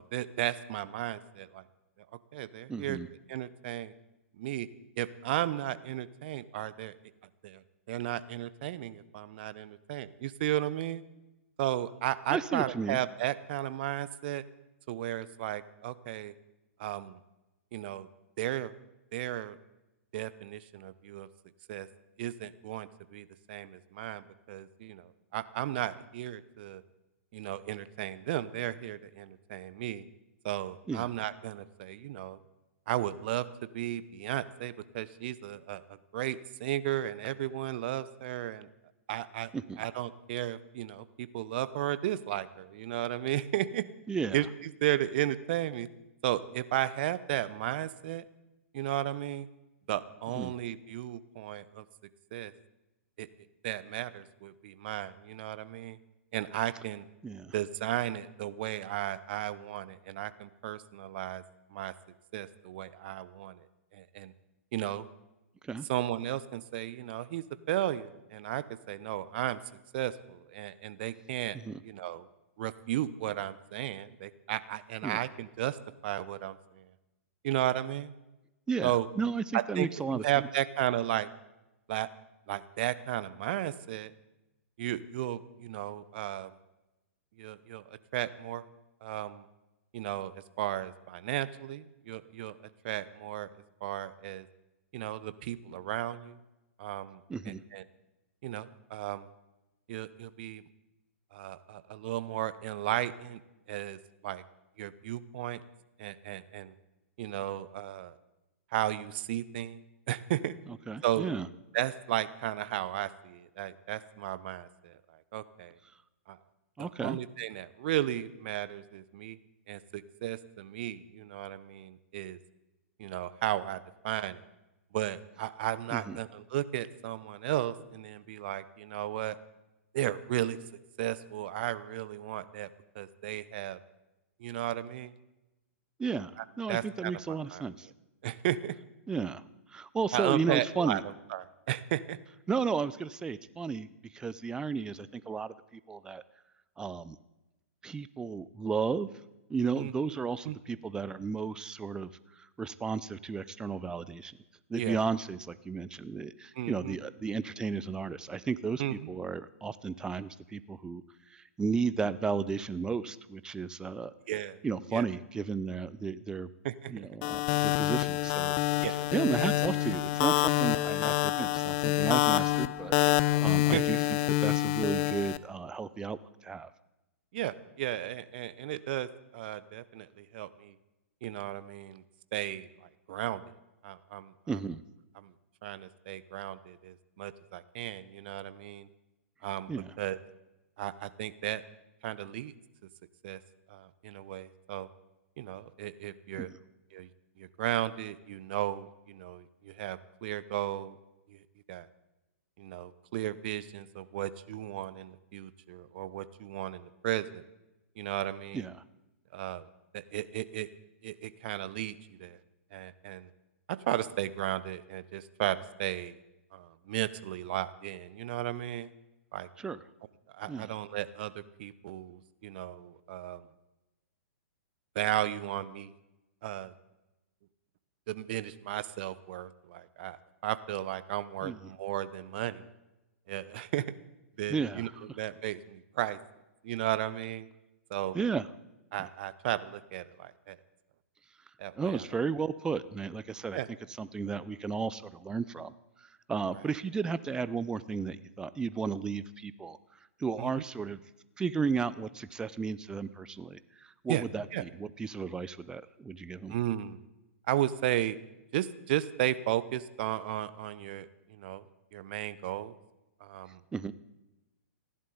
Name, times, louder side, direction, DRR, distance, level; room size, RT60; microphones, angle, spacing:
voice 1, 0.0-1.6 2.3-3.0 3.3-3.9 4.4-4.7 5.0-7.0 7.4-11.0 11.6-14.4 14.9-16.3 16.8-17.2 17.7-18.1 18.4-18.7 19.1-19.6 20.1-21.3 21.7-21.9 22.2-26.8 27.3-30.0 30.4-32.4 32.9-33.5 33.7-38.7 39.1-39.5 39.8-43.8 44.3-45.9 46.2-48.2 48.7-49.5 49.9-51.8 52.3-52.5 53.2-53.3 53.6-56.0 56.3-57.1 57.5-61.4 61.7-61.9 62.3-63.6 63.9-64.3 64.7-65.1 65.9-69.6 69.9-71.6 71.8-72.3 72.6-75.8 76.0-76.9 77.4-78.1 78.8-79.1 79.5-79.9 80.2-81.3 81.9-82.1 82.5-84.1 84.8-86.6 87.4-88.6 89.0-89.5 89.9-92.5 92.8-93.5 93.8-94.5 94.9-96.4 96.8-97.8 98.4-99.3 99.9-100.6 101.3-103.4 103.7-104.0 104.2-104.4 104.8-105.6 106.0-106.7 107.2-108.1 108.7-110.5 111.0-111.3 111.7-115.8 116.3-116.4 116.8-119.4 119.7-122.4 123.0-124.4 124.9-129.4 129.9-130.6 131.0-132.7 132.9-133.8 134.4-135.1 136.4-137.6 138.2-138.8 140.1-141.0 141.3-142.2 149.8-149.9 150.5-150.6 154.8-155.0 156.6-157.0 158.8-159.0 164.3-164.6 164.9-165.1 166.6-167.1 168.8-168.9 173.7-173.8 177.3-180.8 181.2-182.0 182.3-183.4 183.8-184.6 185.2-185.3 185.6-188.9 189.4-189.7 190.0-190.2 190.8-191.6 192.0-192.5 193.2-193.4 193.7-194.9 195.4-196.5 196.9-197.1 197.4-201.0 201.3-201.4 201.7-201.9 202.6-207.4 208.0-208.7 209.3-209.6 209.9-210.7 211.0-212.4 212.7-213.3 213.7-216.2 216.5-218.9 219.3-219.5 220.3-223.5 224.9-225.9 226.4-226.7 228.1-230.2 230.4-232.7 233.3-233.9 234.4-236.2 236.6-237.5 237.9-238.2 238.9-240.6 241.6-242.0 243.5-243.7 246.5-246.6 250.4-250.6 254.1-254.2 254.5-254.6 256.5-257.0 257.5-258.2 258.5-261.6 261.9-262.7 263.2-263.6, right 13 dB, 45° right, 15 dB, 0.8 m, -34 dB
voice 2, 2.7-3.1 12.3-13.0 30.9-31.1 39.5-39.8 44.1-44.4 50.3-50.5 57.2-57.5 65.6-65.9 71.7-71.8 75.0-75.2 78.7-80.5 97.3-97.6 110.9-111.5 116.8-117.2 125.9-126.2 136.0-136.3 136.6-137.9 139.1-139.4 139.7-141.0 142.5-146.2 146.8-147.2 147.8-149.1 149.5-152.1 152.4-154.3 154.7-158.8 159.1-161.0 161.3-164.1 164.6-166.5 166.9-168.8 169.1-176.2 176.4-176.7 184.5-184.8 189.7-189.9 196.4-196.6 208.5-208.8 219.6-219.8 220.5-220.7 231.4-231.6 234.5-234.9 238.1-238.4 239.0-239.1 241.8-243.6 244.0-245.7 246.3-249.8 250.2-251.0 251.4-254.5 254.8-256.5 263.7-263.9, right 5 dB, 10° right, 15 dB, 0.6 m, -34 dB
sound 1, 167.2-175.4, left 18 dB, 35° left, 0.5 m, -27 dB
28.5 x 11.0 x 4.0 m, 0.98 s
figure-of-eight pair, 110°, 8 cm